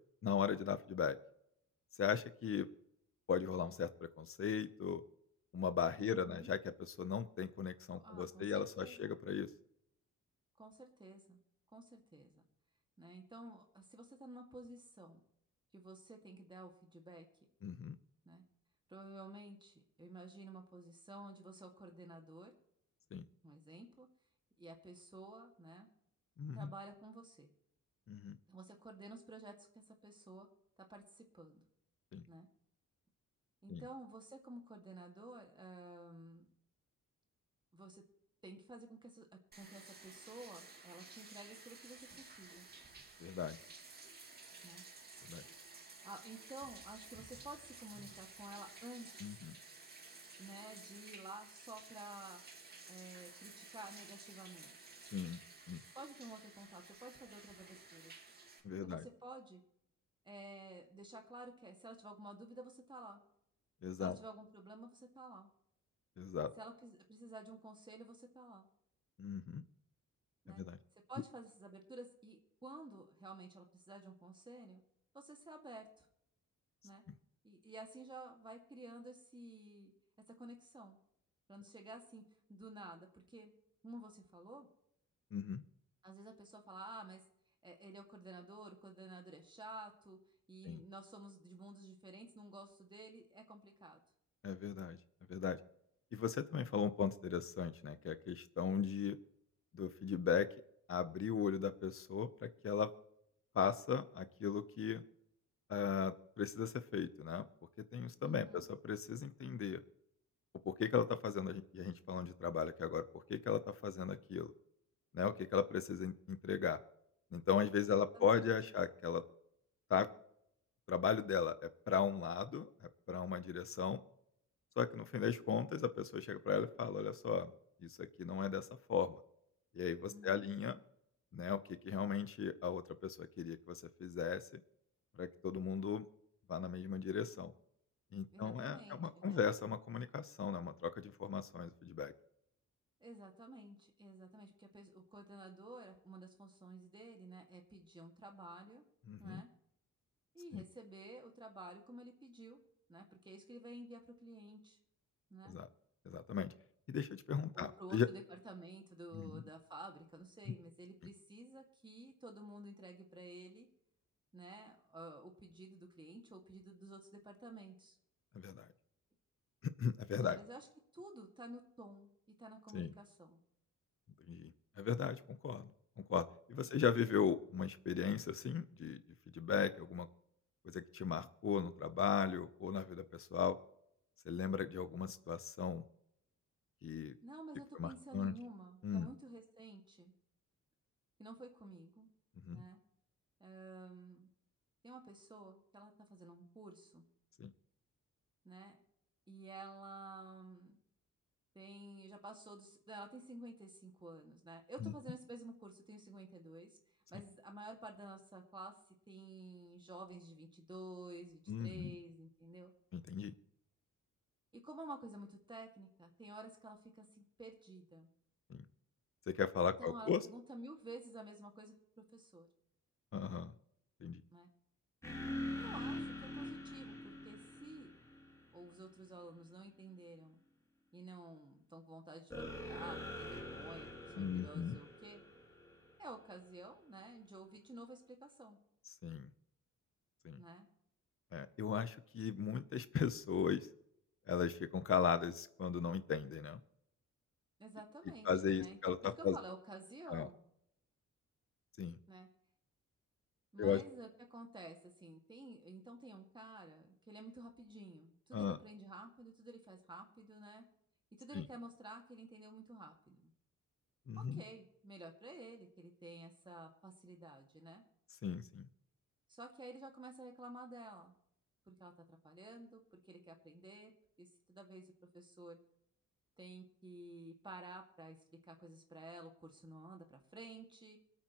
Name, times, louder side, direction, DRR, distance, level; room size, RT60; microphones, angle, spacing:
voice 1, 0.2-1.2 2.0-2.7 3.3-3.9 4.2-5.0 5.5-6.6 6.9-9.5 17.6-18.0 23.1-23.3 26.4-26.7 28.1-28.4 32.1-32.2 33.7-33.8 43.2-43.6 45.3-45.4 49.2-49.5 55.1-55.4 55.7-55.8 58.6-59.0 63.8-64.2 66.2-66.5 69.2-69.6 70.5-70.8 77.1-77.2 85.3-85.6 90.6-90.8 94.4-95.0 95.3-95.6 96.1-99.2 99.7-100.5 100.9-102.9 103.5-105.0 105.7-107.5 107.9-109.8 110.6-114.5 115.1-116.8 117.3-119.2 119.9-120.1 120.9-122.7 123.1-124.0 124.8-127.5 127.8-129.2 129.7-130.8 131.3-134.6 135.2-136.1 136.5-137.5 138.1-142.1 149.1-149.4 150.5-150.6 155.4-155.7 156.1-156.5 156.9-158.1 159.1-159.4 168.3-168.7 169.6-170.4 172.7-172.9 174.3-175.7 176.0-179.0 179.3-180.1 180.6-183.6 184.2-185.8 186.8-187.1 187.7-188.3 188.8-189.1 192.4-192.6 197.4-197.5 204.8-204.9 211.5-212.0 212.9-213.3 218.5-218.6 219.3-220.2 223.1-223.5 224.0-224.2 234.2-234.8 239.0-239.3 240.2-240.4 241.3-243.7 244.3-246.6 248.2-249.4 250.1-250.3 251.8-252.0 253.6-253.8 258.3-258.6 261.3-261.5 264.1-264.4 268.2-268.7, left 7 dB, 45° left, 13 dB, 0.8 m, -37 dB
voice 2, 6.0-6.5 7.9-9.1 10.6-11.4 11.7-12.4 13.0-15.2 15.7-17.3 18.3-18.4 18.9-22.5 23.4-24.1 24.6-25.9 26.5-27.5 28.5-30.5 30.9-31.6 32.3-32.5 33.6-36.5 37.7-38.0 38.4-39.3 39.6-42.7 44.6-44.8 46.0-49.3 50.4-52.4 52.9-54.9 55.9-58.2 58.7-59.6 60.2-63.2 64.0-65.5 66.6-68.7 70.4-70.6 71.1-74.8 75.1-76.1 76.8-77.0 77.4-79.9 80.4-81.0 81.5-82.2 82.5-83.5 83.8-84.7 86.0-87.2 87.6-90.2 90.5-94.0 108.2-108.7 117.8-118.5 130.1-130.6 138.3-139.4 143.0-148.8 149.2-149.5 150.3-152.6 152.9-154.8 155.3-155.6 157.5-163.7 164.3-168.0 170.1-170.7 170.9-172.1 172.4-173.4 176.6-176.8 187.2-190.1 191.2-192.1 192.5-192.8 193.4-194.3 194.8-197.1 198.4-198.8 199.3-200.8 201.5-206.8 207.1-208.7 209.1-212.7 214.5-218.1 219.6-222.5 224.3-224.5 225.6-227.9 228.5-230.4 230.9-235.2 236.0-238.6 240.4-240.7 247.6-248.8 249.2-250.4 252.1-252.3 253.5-260.7 261.2-263.3 264.2-267.8 269.3-271.1 271.7-273.9 274.2-275.6 276.4-278.2 278.4-281.0, right 2 dB, 15° right, 3 dB, 2.1 m, -53 dB
Bathtub (filling or washing), 39.5-58.6, right 3 dB, 30° right, 2.2 m, -55 dB
sound 1, 225.0-228.7 232.3-236.2, left 1 dB, 10° left, 2.8 m, -45 dB
25.0 x 8.8 x 3.1 m, 0.73 s
wide cardioid pair, 150°, 31 cm